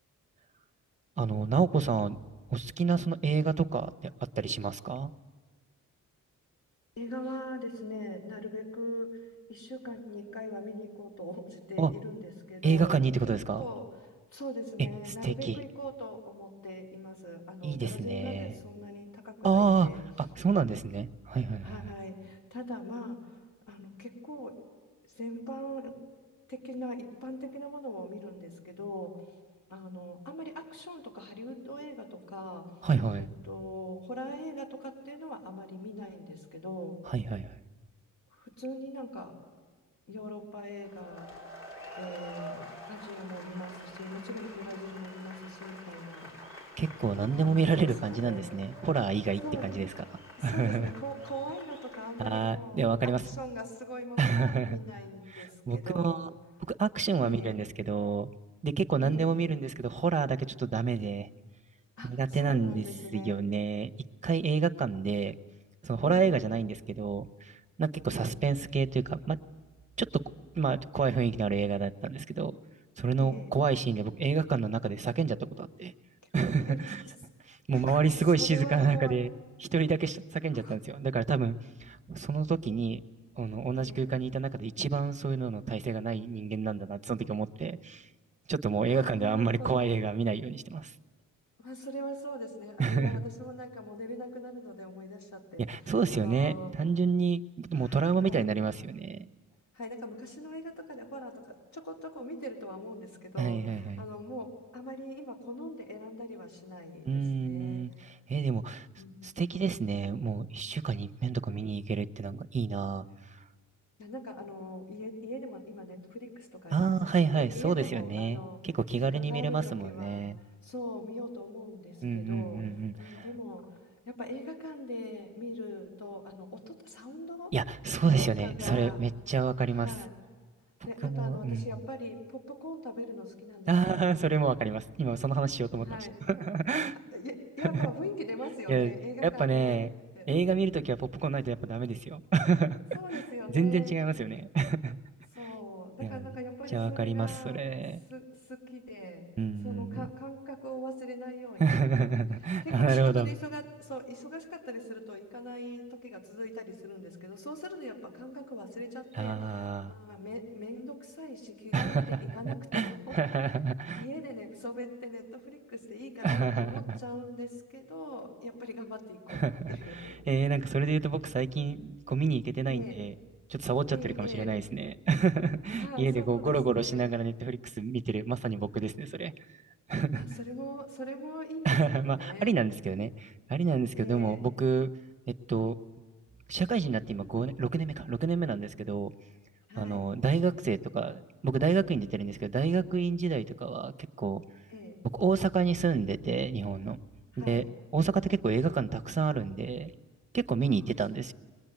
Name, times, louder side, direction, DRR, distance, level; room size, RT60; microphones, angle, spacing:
voice 1, 1.2-2.2 2.5-4.1 4.4-5.1 11.8-11.9 12.6-13.6 15.2-15.6 17.6-18.5 19.4-19.9 20.2-21.8 32.8-33.2 37.1-37.6 46.8-49.9 50.4-50.9 52.2-53.4 54.2-54.8 55.3-56.3 56.7-58.3 58.6-61.3 62.0-62.8 63.1-63.9 64.2-65.3 65.8-69.4 70.0-70.2 70.6-72.6 73.0-75.9 76.3-77.0 77.5-79.3 79.6-81.5 81.8-83.0 83.4-88.1 88.5-90.9 92.8-93.2 95.6-99.3 103.4-104.1 107.0-108.9 109.2-113.1 116.7-120.4 122.0-123.2 127.5-129.9 131.0-131.7 133.7-135.9 136.3-136.9 137.6-137.9 138.7-138.9 139.2-139.9 140.3-142.8 143.1-143.2 143.5-145.0 146.0-146.3 146.7-148.0 149.4-150.1 151.6-153.3 159.2-159.9 161.7-162.2 162.4-164.0 166.2-167.0 169.3-173.1 173.5-179.3 179.9-180.3 181.6-184.9 185.5-185.7 186.5-189.1 189.8-193.9 194.2-194.4 195.1-197.0 197.4-197.6 197.9-199.9 200.3-201.3, right 5 dB, 20° right, 9 dB, 0.8 m, -29 dB
voice 2, 7.0-13.0 13.5-13.9 14.3-20.0 21.6-24.6 25.1-26.0 26.5-29.2 29.7-32.7 33.2-37.0 38.3-39.4 40.1-41.3 42.0-46.3 47.3-48.5 49.4-49.7 50.4-56.2 57.2-57.6 59.0-59.5 62.0-63.4 66.0-66.4 68.1-68.4 73.2-73.5 76.7-76.8 77.7-78.0 78.4-79.2 80.5-80.8 83.7-84.1 88.9-89.9 91.6-95.7 96.1-96.8 97.7-98.5 99.7-107.9 109.0-109.4 111.5-111.7 114.0-118.6 119.0-122.7 123.0-123.8 124.1-127.5 128.2-129.0 129.7-130.1 130.8-134.1 135.8-136.2 136.9-139.9 140.2-140.3 142.9-143.9 145.3-147.6 148.1-149.3 149.6-152.1 152.6-163.2 164.0-170.2 172.7-173.0 173.9-174.5 175.8-177.1 180.1-182.5 184.0-184.4 189.7-190.1 194.7-195.0 197.3-197.7 200.7-201.0, equal, 60° left, 3 dB, 3.6 m, -41 dB
sound 1, 40.8-52.5, equal, 40° left, 5.8 m, -48 dB
22.5 x 20.5 x 9.2 m, 1.4 s
cardioid pair, 125°, 32 cm